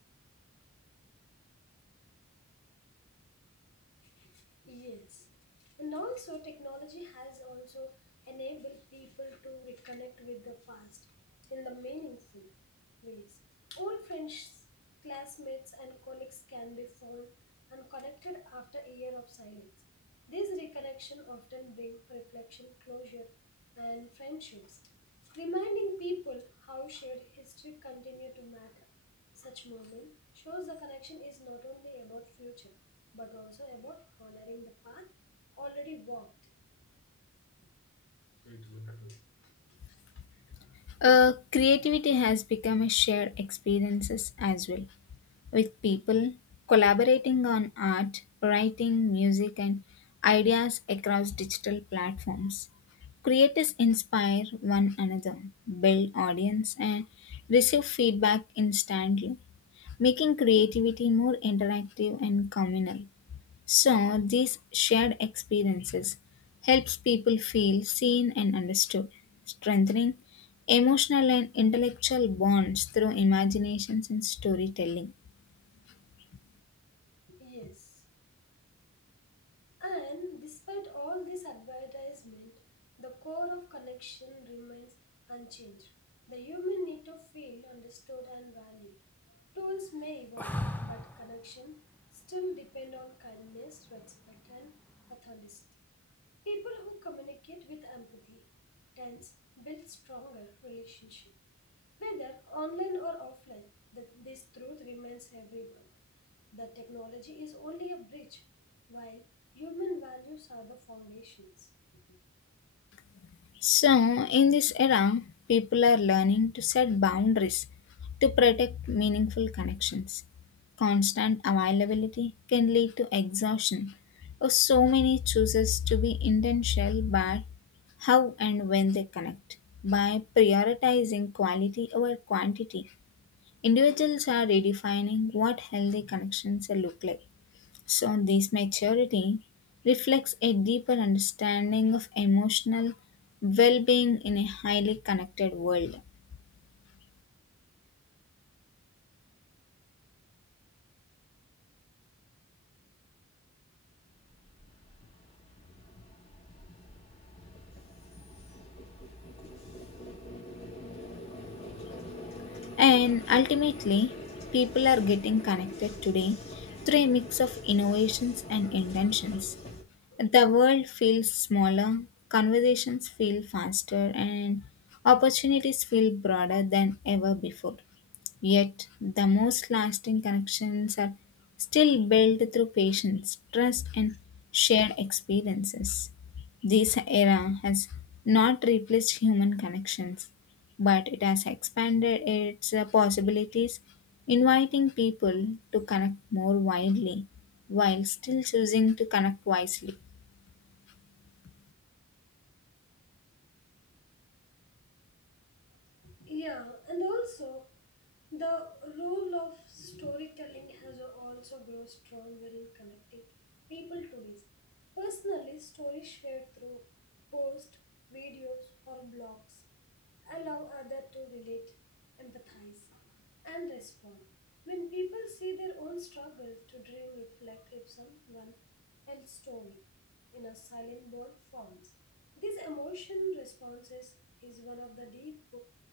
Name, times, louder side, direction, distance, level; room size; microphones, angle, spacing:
voice 1, 4.6-5.3 5.8-7.9 8.2-11.0 11.5-12.5 13.0-13.3 13.7-14.6 15.0-17.3 17.7-19.7 20.3-23.3 23.8-24.8 25.3-28.9 29.3-32.7 33.1-35.1 35.6-36.3 38.4-39.2 77.3-77.9 79.8-82.6 83.0-85.0 85.3-85.9 86.3-89.0 89.3-91.8 92.3-94.8 95.1-95.6 96.5-98.4 99.0-99.3 99.6-101.3 102.0-105.9 106.5-108.4 108.9-109.2 109.5-111.7 168.6-168.7 170.1-170.3 206.2-207.7 208.3-213.3 213.7-214.4 215.0-216.8 217.3-217.8 218.1-219.6 220.2-221.7 222.2-223.0 223.4-224.3 224.7-228.5 229.1-229.8 230.3-231.9 232.4-234.1 234.4-235.6, equal, 80° left, 2.9 m, -42 dB
voice 2, 41.0-44.9 45.5-46.4 46.7-49.8 50.2-52.6 53.2-59.4 60.0-63.1 63.7-66.1 66.6-69.1 69.6-70.2 70.7-75.1 113.6-117.6 118.2-120.2 120.8-123.9 124.4-127.4 128.0-129.4 129.8-132.9 133.6-137.2 137.9-139.4 139.8-142.9 143.4-146.0 162.8-164.2 164.5-169.5 170.2-174.6 175.0-177.8 178.4-178.7 179.0-181.2 181.7-184.2 184.5-186.1 186.6-187.9 188.3-190.2 190.8-193.8 194.3-197.3 197.7-200.0, left 6 dB, 55° left, 0.3 m, -26 dB
sound 1, 90.4-91.3 93.9-94.5, left 1 dB, 10° left, 0.6 m, -36 dB
Vehicle, 154.2-169.8, left 1 dB, 30° left, 2.1 m, -44 dB
12.5 x 4.6 x 2.7 m
head